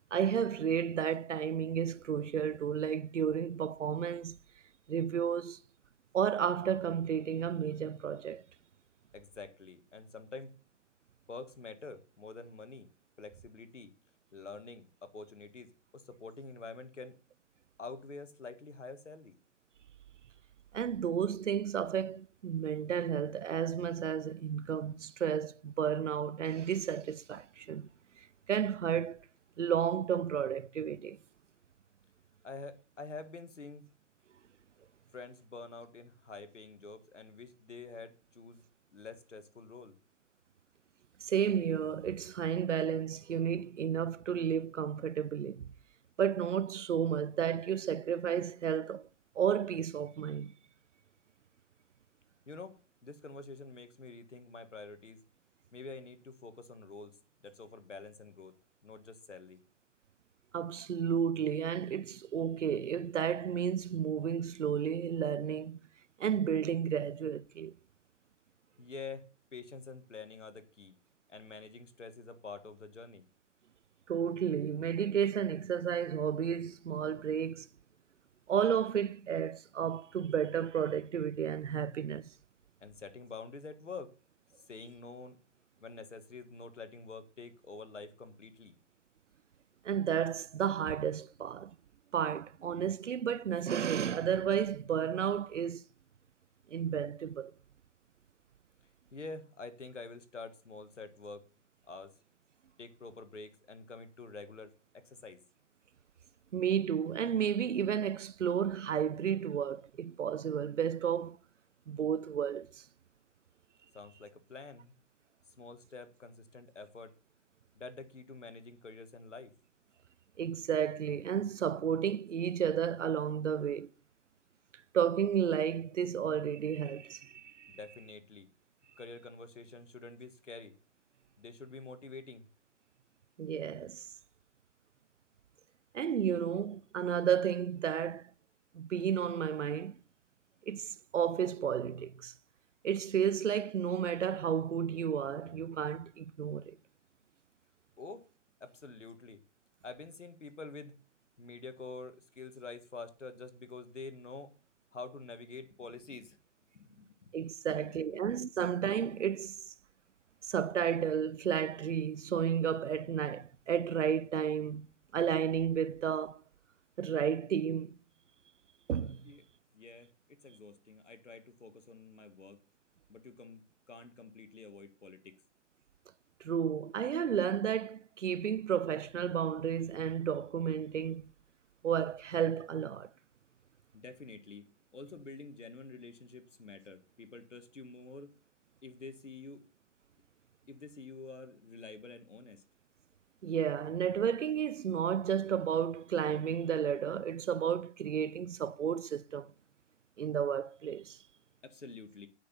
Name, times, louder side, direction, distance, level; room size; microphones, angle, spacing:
voice 1, 0.1-4.4 4.9-5.6 6.1-8.4 20.7-27.9 28.2-29.2 29.6-31.2 41.2-45.7 46.2-49.1 49.4-50.5 60.5-65.8 66.2-67.7 74.1-77.7 78.5-82.3 89.8-91.7 92.1-95.8 96.7-97.5 106.5-111.4 111.9-112.8 120.4-123.9 124.9-127.8 133.4-134.1 135.9-138.3 138.7-140.0 140.7-142.3 142.8-146.8 157.3-159.7 160.4-166.4 167.0-168.0 168.9-169.2 176.4-181.3 181.8-183.1 193.4-199.5 200.2-201.2, right 8 dB, 85° right, 0.6 m, -32 dB
voice 2, 9.1-10.6 11.3-12.9 13.2-13.9 14.3-17.2 17.8-19.4 32.4-33.9 35.1-38.6 38.9-39.9 52.5-55.2 55.7-57.1 57.4-58.6 58.8-59.6 68.8-70.9 71.3-73.2 82.8-84.1 84.7-85.4 85.8-88.8 99.1-101.4 101.9-102.1 102.8-105.4 113.9-114.9 115.6-117.1 117.8-119.5 127.7-128.5 129.0-130.7 131.4-132.4 148.0-148.2 148.6-149.4 149.8-150.9 151.4-154.5 154.9-156.4 156.7-157.1 157.6-157.8 158.1-158.2 158.6-158.7 169.2-169.5 169.7-170.1 170.4-172.6 173.1-173.6 173.9-175.3 183.9-184.6 184.9-188.3 188.8-189.6 190.7-192.6 201.6-202.3, left 4 dB, 90° left, 1.9 m, -47 dB
10.0 x 6.2 x 7.0 m
hypercardioid pair, 130°, 35 cm